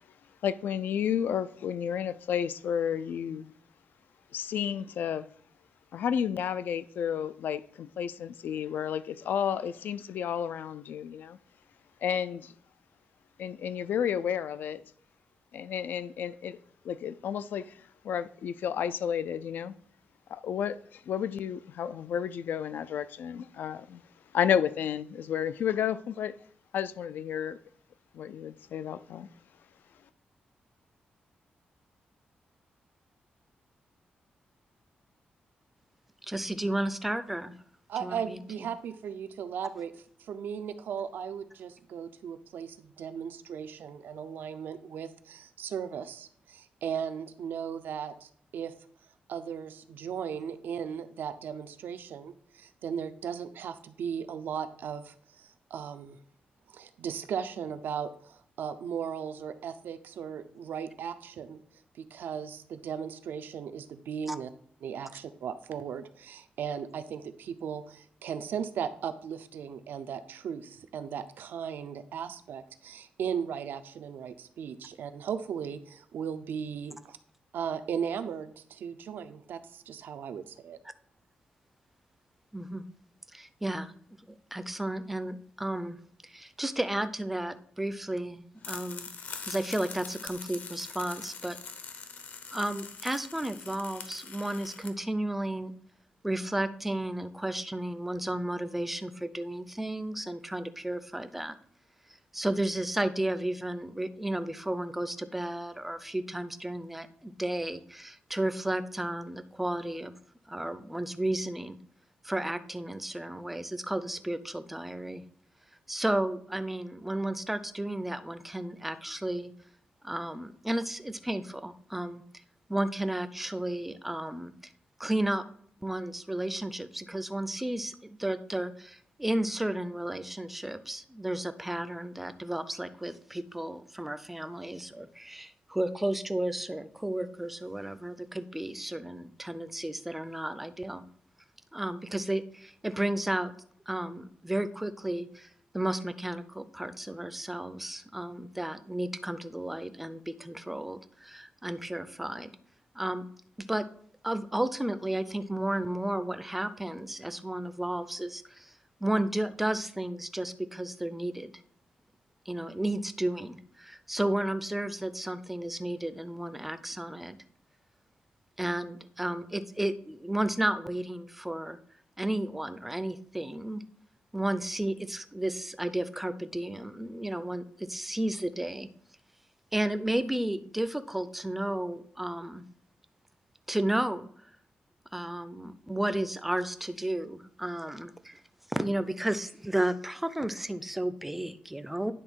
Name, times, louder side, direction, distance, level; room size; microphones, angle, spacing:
voice 1, 0.4-3.5 4.3-5.3 5.9-11.4 12.0-12.5 13.4-14.8 15.5-16.6 16.8-19.7 20.3-24.0 24.3-26.3 26.7-27.6 28.1-29.3, left 8 dB, 80° left, 0.4 m, -31 dB
voice 2, 36.3-37.5 38.0-38.7 64.3-64.4 82.5-82.9 83.3-83.9 84.5-86.0 86.2-89.1 89.5-91.6 92.5-95.7 96.2-101.6 102.3-110.1 110.5-111.8 112.2-115.2 115.9-119.5 120.0-122.2 122.7-124.5 125.0-125.4 125.8-141.0 141.7-143.5 143.9-152.5 152.9-153.3 153.6-153.9 154.2-158.7 159.0-161.5 162.5-167.4 168.6-171.8 172.2-173.8 174.3-178.9 179.7-182.6 183.7-184.3 185.1-188.4 188.7-192.1, right 1 dB, 5° right, 0.4 m, -33 dB
voice 3, 37.9-39.9 40.2-48.7 49.3-56.2 56.7-61.6 61.9-64.5 64.8-77.2 77.5-80.8, right 7 dB, 85° right, 0.6 m, -37 dB
sound 1, 88.6-94.9, left 6 dB, 60° left, 0.9 m, -43 dB
10.0 x 3.7 x 6.2 m
wide cardioid pair, 175°, 3 cm